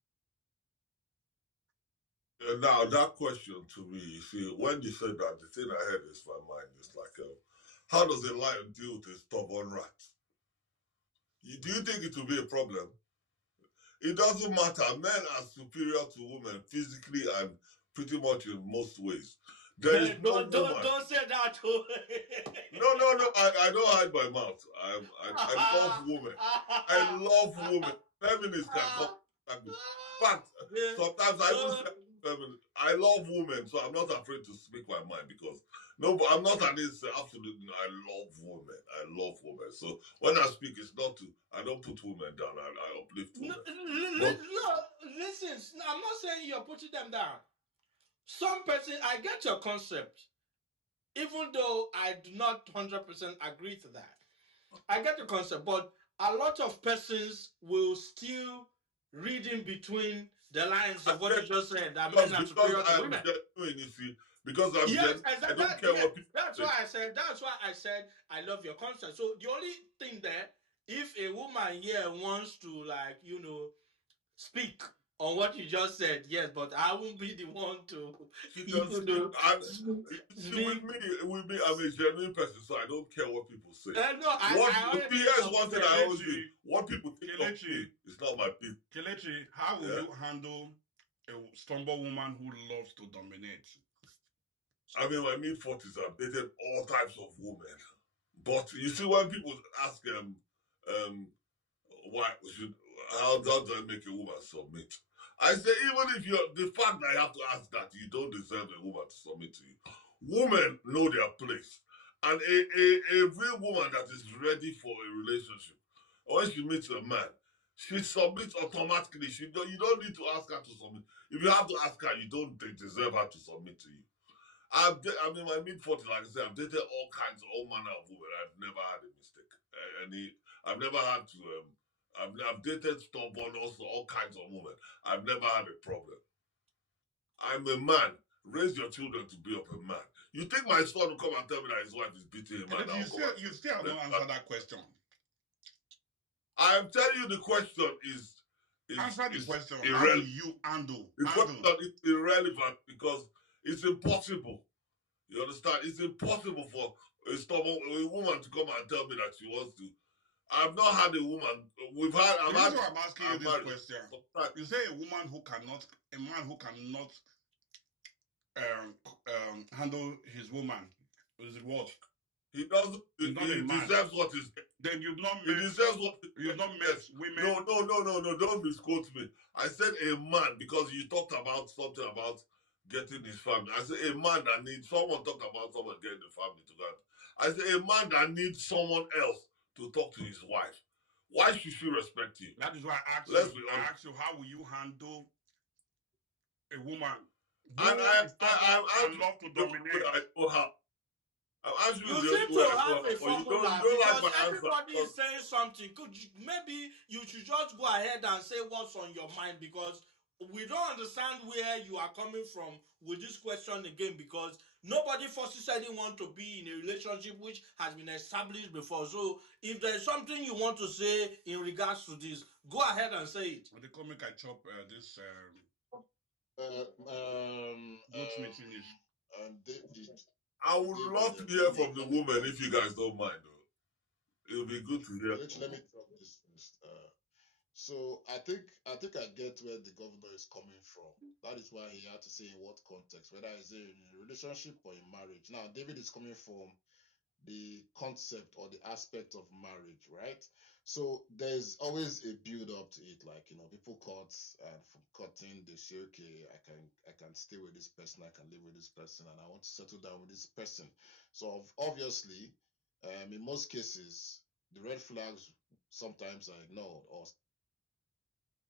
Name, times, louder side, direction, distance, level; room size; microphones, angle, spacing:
voice 1, 2.4-6.6 6.9-7.3 7.9-9.9 11.4-12.9 14.0-17.5 18.0-20.8 22.8-26.3 26.9-27.9 28.2-29.1 29.5-29.7 30.2-30.6 31.0-31.7 32.2-43.6 44.2-44.3 61.3-61.4 62.1-64.1 64.4-65.1 65.8-66.1 66.6-66.7 78.5-79.7 80.5-83.4 83.8-84.0 84.5-86.4 86.6-87.0 87.4-87.8 88.2-88.7 89.8-90.0 94.9-97.9 98.5-100.4 100.9-101.3 101.9-104.8 105.2-111.8 112.2-115.7 116.3-117.3 117.8-121.0 121.3-124.0 124.7-129.0 129.7-130.3 130.6-131.7 132.1-136.2 137.4-138.2 138.4-140.0 140.3-143.3 143.8-144.2 146.6-148.3 148.9-149.0 149.3-149.4 149.8-150.2 151.2-153.2 153.6-154.6 155.3-156.9 157.2-159.9 160.5-162.7 163.2-163.7 164.3-164.5 172.5-174.5 175.4-176.1 176.8-176.9 177.4-179.3 179.5-182.3 182.9-186.5 186.8-186.9 187.2-189.4 189.8-190.7 191.3-192.5 193.3-193.8 197.8-199.1 200.0-200.7 201.6-204.5 204.9-205.0 230.6-233.6 234.5-235.4, left 3 dB, 70° left, 0.8 m, -32 dB
voice 2, 19.9-23.3 25.0-26.0 26.4-27.2 27.6-27.9 28.7-29.1 29.7-30.3 30.7-31.0 31.5-31.9 43.3-47.4 48.3-50.1 51.2-54.1 54.9-55.9 56.2-58.6 59.1-63.2 64.8-66.1 66.3-70.5 70.9-73.7 74.4-74.9 75.2-80.8 81.7-81.8 83.9-86.0 202.0-210.0 210.4-214.6 214.8-223.6 225.9-226.0 241.2-241.3, right 2 dB, 30° right, 0.6 m, -35 dB
voice 3, 85.7-86.5 87.2-87.9 88.9-90.8 91.3-93.8 94.9-95.0 142.7-144.9 149.0-151.6 162.5-164.1 164.5-165.9 166.1-167.2 168.6-170.9 171.4-172.0 173.2-173.9 174.8-175.7 176.4-177.6 192.6-195.3 196.7-197.3 197.6-200.1 223.7-225.6 228.1-228.9, right 5 dB, 80° right, 0.6 m, -38 dB
voice 4, 226.6-229.0 229.3-230.2 230.8-232.9 235.3-237.1 237.4-237.5 237.7-241.1 241.4-247.1 247.4-262.5 263.0-264.4 264.7-265.5 265.9-267.3, left 3 dB, 35° left, 0.5 m, -46 dB
2.4 x 2.4 x 2.5 m
head